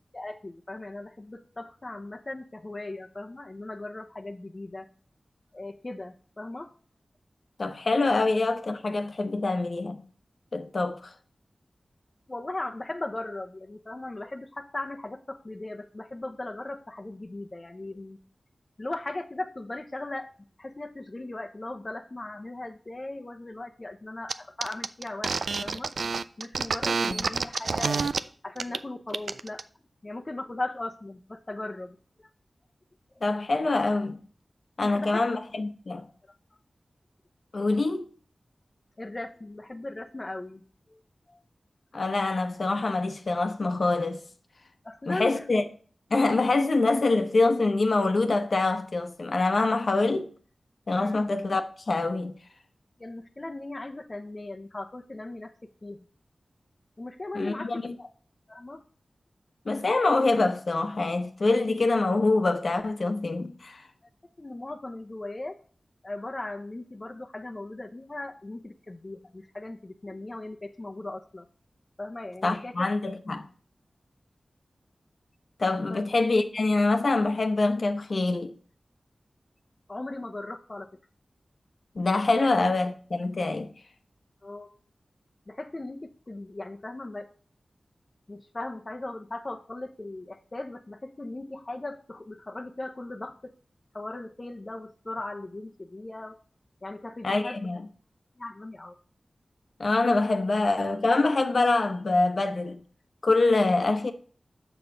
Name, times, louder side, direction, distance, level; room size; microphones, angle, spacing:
voice 1, 0.1-4.9 5.5-6.7 12.3-18.2 18.8-20.3 20.6-25.9 26.4-28.1 28.4-29.7 30.0-32.3 34.8-35.2 39.0-41.0 41.3-41.4 44.8-45.5 51.0-51.3 53.0-55.5 55.8-56.1 57.0-57.7 58.0-58.1 58.5-58.8 64.4-65.5 66.0-71.4 72.0-72.7 75.8-76.0 79.9-80.9 82.4-82.5 84.4-84.7 85.5-87.3 88.3-93.4 93.9-96.4 96.8-97.7 98.4-98.9, left 2 dB, 40° left, 0.7 m, -38 dB
voice 2, 7.6-10.0 10.5-11.1 27.1-27.2 33.2-34.2 34.8-36.1 37.5-38.0 41.9-44.2 45.1-45.6 46.1-50.3 50.9-52.3 57.3-57.9 59.6-63.8 72.4-73.5 75.6-78.5 81.9-83.7 97.2-97.8 99.8-102.8 103.2-104.1, left 3 dB, 65° left, 0.9 m, -25 dB
sound 1, 24.3-24.4 24.6-28.2 28.6-28.8 29.1-29.6, right 4 dB, 85° right, 0.3 m, -28 dB
6.9 x 6.0 x 3.8 m
wide cardioid pair, 55°, 0 cm